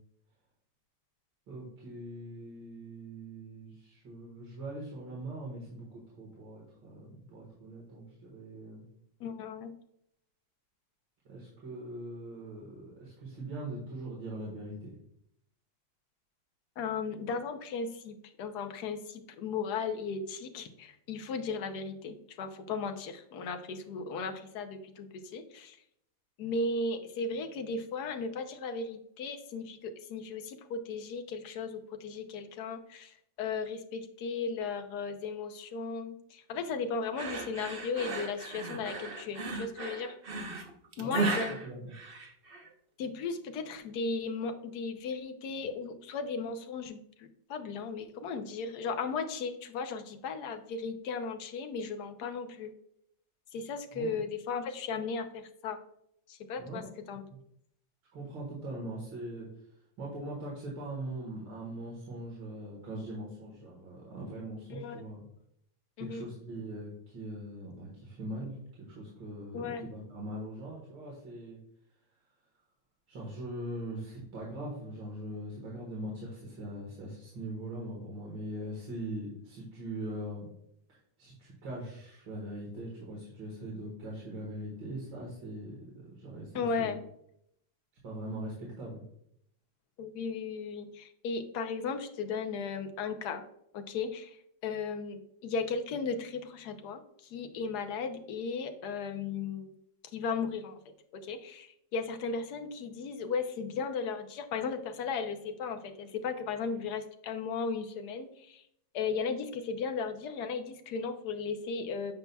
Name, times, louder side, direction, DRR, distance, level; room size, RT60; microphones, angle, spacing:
voice 1, 1.5-8.9 11.3-15.0 41.0-41.3 41.6-41.9 53.9-54.2 56.6-56.9 57.3-57.4 58.1-59.5 60.0-65.3 66.0-71.6 73.1-80.4 80.9-86.9 88.0-89.0, right 1 dB, 85° right, -3 dB, 2.3 m, -41 dB
voice 2, 9.2-9.7 16.8-25.8 26.4-40.2 41.0-41.6 43.0-52.7 53.5-55.8 56.3-57.2 64.7-65.0 66.0-66.3 69.5-69.9 86.5-87.0 90.0-93.4 93.7-99.7 100.1-100.8 101.1-108.6 108.9-112.1, left 4 dB, 65° left, 7 dB, 1.2 m, -36 dB
Tired Breathing, 37.2-42.7, right 3 dB, 45° right, 0.8 m, -35 dB
8.5 x 5.5 x 2.3 m, 0.72 s
omnidirectional pair, 2.0 m